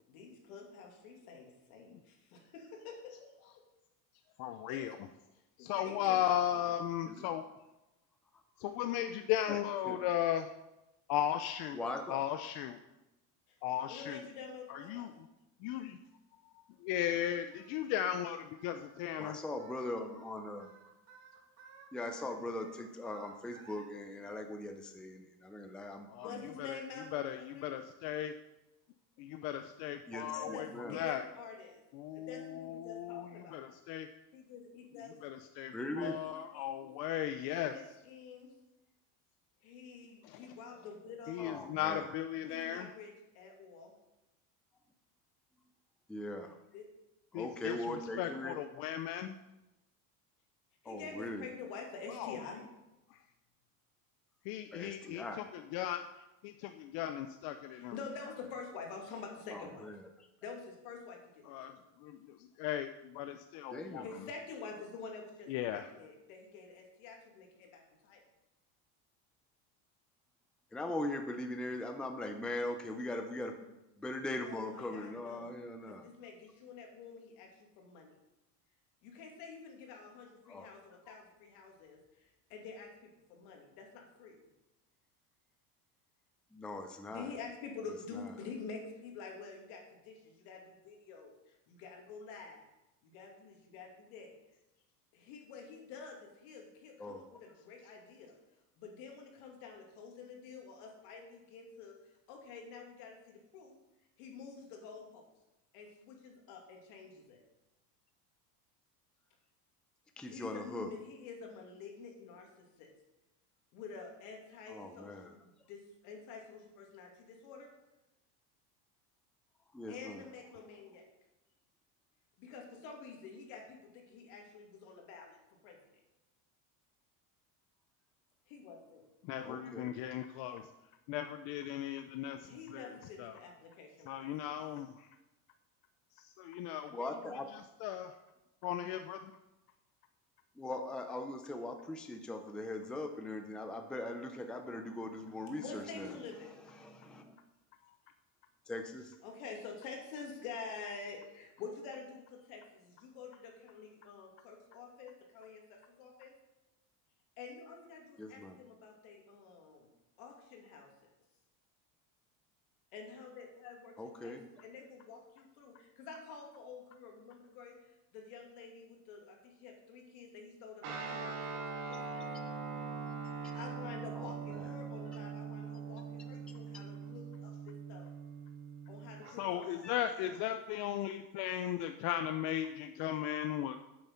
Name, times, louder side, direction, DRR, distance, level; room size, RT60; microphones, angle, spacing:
voice 1, 0.1-3.3 4.7-4.9 5.6-6.7 13.5-13.6 13.9-15.1 26.2-27.7 30.2-31.8 32.1-33.6 34.3-35.1 36.0-36.9 37.4-38.5 39.6-41.5 42.5-43.9 46.7-46.8 50.8-52.6 57.7-59.9 60.4-61.8 64.0-68.2 74.4-75.6 75.8-78.1 79.0-84.4 87.1-92.7 93.0-94.3 95.1-98.3 98.8-103.7 104.2-105.3 105.7-107.4 110.3-112.9 113.7-117.7 119.9-121.1 122.4-125.4 125.6-125.8 128.5-129.0 132.4-134.6 145.6-146.7 149.2-156.3 157.4-159.9 160.2-161.1 162.9-164.3 164.6-172.3 173.5-178.1 178.9-180.1, left 5 dB, 80° left, 1 dB, 2.7 m, -48 dB
voice 2, 4.4-5.1 5.6-7.5 8.6-10.5 11.1-11.8 12.1-12.8 13.6-14.2 14.7-15.1 15.6-16.0 16.4-16.5 16.8-19.4 26.1-26.3 26.6-26.8 27.1-28.3 29.2-31.2 31.9-34.1 35.2-37.7 40.2-40.4 41.3-42.9 47.3-49.3 52.1-52.4 53.1-53.2 54.4-57.9 61.5-64.0 65.5-65.9 129.2-130.7 131.1-132.9 133.2-133.4 134.1-135.1 136.2-137.1 137.8-138.1 138.6-139.3 179.4-183.8, left 11 dB, 55° left, 8 dB, 0.6 m, -36 dB
voice 3, 11.7-12.2 19.2-20.7 21.9-26.4 30.1-31.0 35.7-36.2 41.4-42.1 46.1-46.6 47.3-48.6 50.8-51.5 54.7-55.5 59.5-60.3 63.7-64.1 70.7-76.1 80.5-80.7 81.1-81.2 86.5-87.3 88.1-88.3 97.0-97.2 110.2-110.9 114.7-115.4 119.7-120.2 129.4-130.0 136.9-137.6 140.6-146.2 146.8-147.3 148.7-149.1 158.2-158.6 164.0-164.5 173.4-173.5 174.1-174.7 179.8-180.0, left 1 dB, ahead, 5 dB, 0.5 m, -41 dB
Singing, 17.0-23.9, right 6 dB, 50° right, 2.3 m, -59 dB
Guitar, 170.8-179.3, right 5 dB, 80° right, 2.6 m, -42 dB
8.3 x 7.9 x 5.6 m, 0.96 s
cardioid pair, 145°, 43 cm